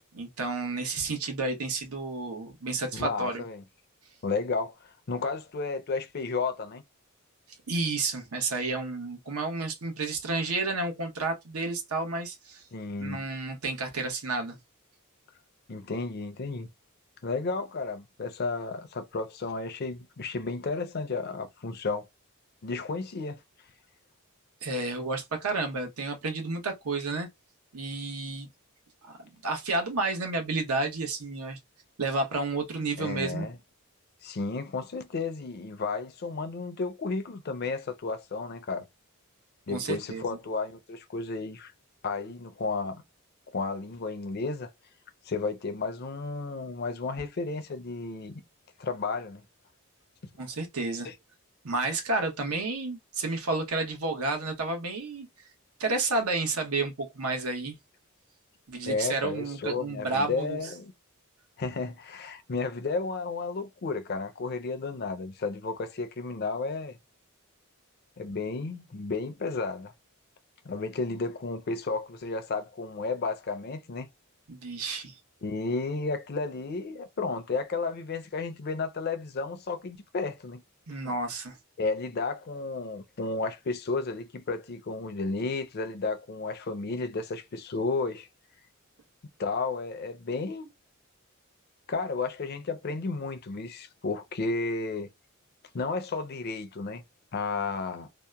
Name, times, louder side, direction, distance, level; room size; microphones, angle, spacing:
voice 1, 0.1-3.4 7.7-12.7 13.0-14.6 24.6-27.3 27.7-28.5 29.1-31.6 32.0-33.5 39.7-40.4 50.4-51.1 51.6-55.3 55.8-57.8 58.7-60.6 74.5-75.2 80.9-81.6, right 3 dB, 85° right, 0.9 m, -31 dB
voice 2, 2.9-3.6 4.2-6.8 12.7-13.2 15.7-16.7 17.2-22.1 22.6-23.4 33.0-33.6 34.2-38.8 39.7-41.7 42.0-43.0 43.5-44.7 45.3-48.4 48.8-49.4 51.1-51.2 58.9-60.9 61.6-67.0 68.2-69.9 70.6-74.1 75.4-80.6 81.1-81.2 81.8-88.3 89.4-90.7 91.9-95.1 95.7-97.0 97.3-98.1, left 3 dB, 45° left, 0.5 m, -32 dB
2.8 x 2.1 x 2.2 m
head